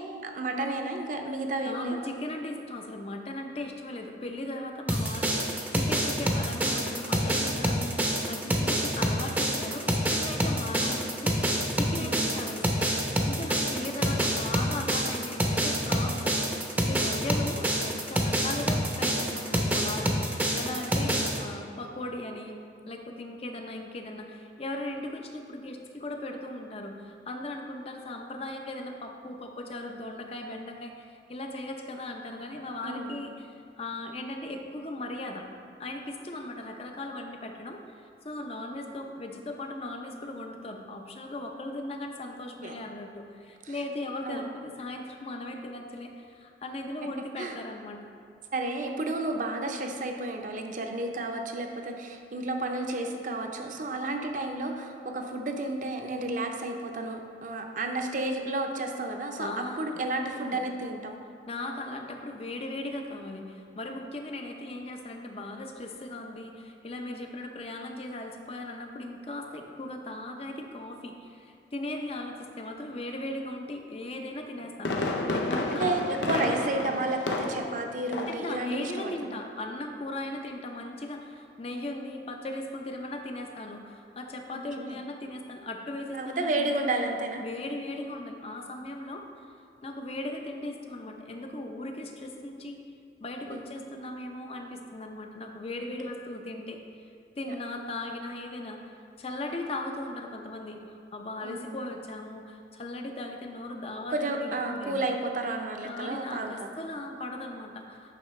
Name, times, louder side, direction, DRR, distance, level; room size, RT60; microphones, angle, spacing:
voice 1, 0.0-2.1 12.0-12.4 14.0-14.1 20.9-21.1 32.8-33.3 42.6-42.8 44.2-44.5 47.4-47.5 48.5-59.5 59.8-61.1 75.8-79.4 84.8-85.0 86.1-87.4 93.5-93.7 101.4-101.8 104.1-106.7, right 2 dB, 45° right, 3 dB, 0.6 m, -32 dB
voice 2, 1.6-13.0 13.2-22.6 22.9-35.4 35.8-37.8 38.2-48.0 59.4-60.6 61.5-77.1 78.3-86.7 87.4-89.5 89.8-92.8 93.2-96.8 97.4-105.0 105.8-108.2, left 1 dB, 35° left, 3 dB, 0.6 m, -38 dB
sound 1, 4.9-21.4, equal, 10° right, 0.6 m, -27 dB
Fireworks, 74.4-77.8 78.1-78.5 78.8-78.9, left 2 dB, 85° left, 0.6 m, -31 dB
9.6 x 5.8 x 3.2 m, 2.4 s
head